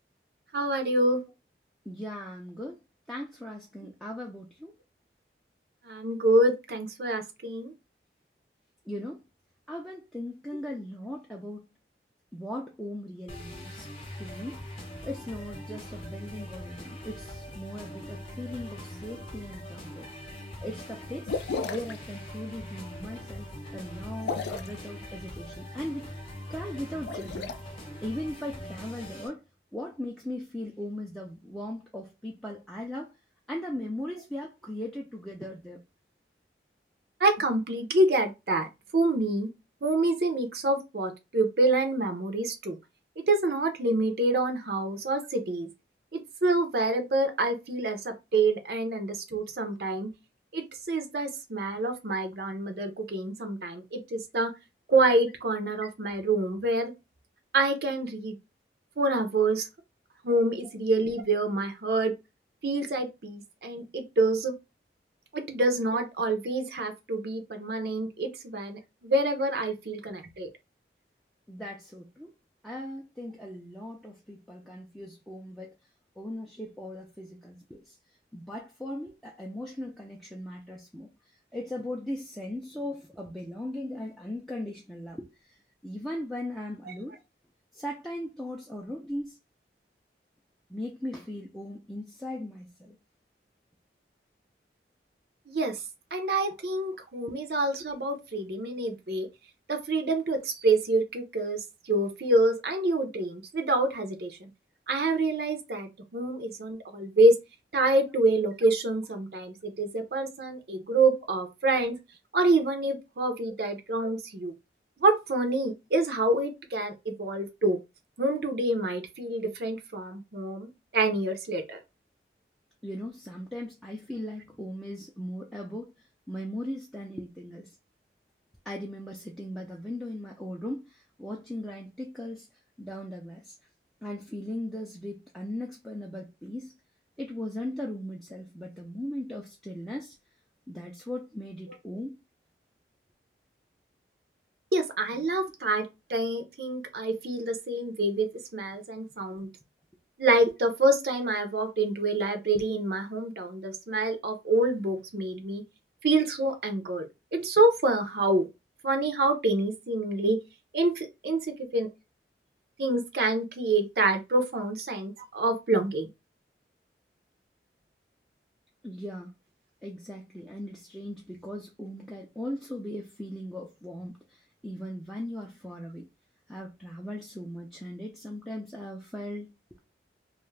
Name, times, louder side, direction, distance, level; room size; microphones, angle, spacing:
voice 1, 0.5-1.2 5.8-7.7 37.2-38.7 38.9-39.5 39.8-42.8 43.3-45.7 46.1-50.1 50.5-54.5 54.9-56.9 57.5-58.3 59.0-59.7 60.2-62.1 62.6-64.5 65.3-70.5 95.5-95.8 96.1-99.3 99.7-101.6 101.9-104.5 104.9-107.4 107.7-112.0 112.3-114.5 115.0-117.8 118.2-121.8 144.7-149.5 150.2-155.6 156.0-158.5 158.8-160.4 160.7-161.5 161.7-161.9 162.8-166.1, right 2 dB, 65° right, 0.6 m, -27 dB
voice 2, 1.9-2.8 3.1-4.7 8.9-9.2 9.7-11.7 12.3-13.9 14.2-14.6 15.0-20.1 20.6-21.3 21.6-23.5 23.7-26.1 26.5-27.5 28.0-29.4 29.7-33.1 33.5-35.8 71.5-72.3 72.6-75.7 76.2-77.9 78.3-81.1 81.5-85.6 85.8-87.2 87.7-89.4 90.7-93.0 97.3-97.4 122.8-125.9 126.3-127.7 128.7-132.5 132.8-133.5 134.0-136.7 137.2-140.2 140.7-142.2 168.8-169.3 169.8-176.1 176.5-179.8, left 1 dB, ahead, 0.4 m, -38 dB
sound 1, 13.3-29.3, left 1 dB, 30° left, 0.8 m, -42 dB
sound 2, 21.3-22.0 24.2-24.8 26.9-27.5, left 4 dB, 75° left, 0.4 m, -32 dB
2.5 x 2.3 x 3.2 m
head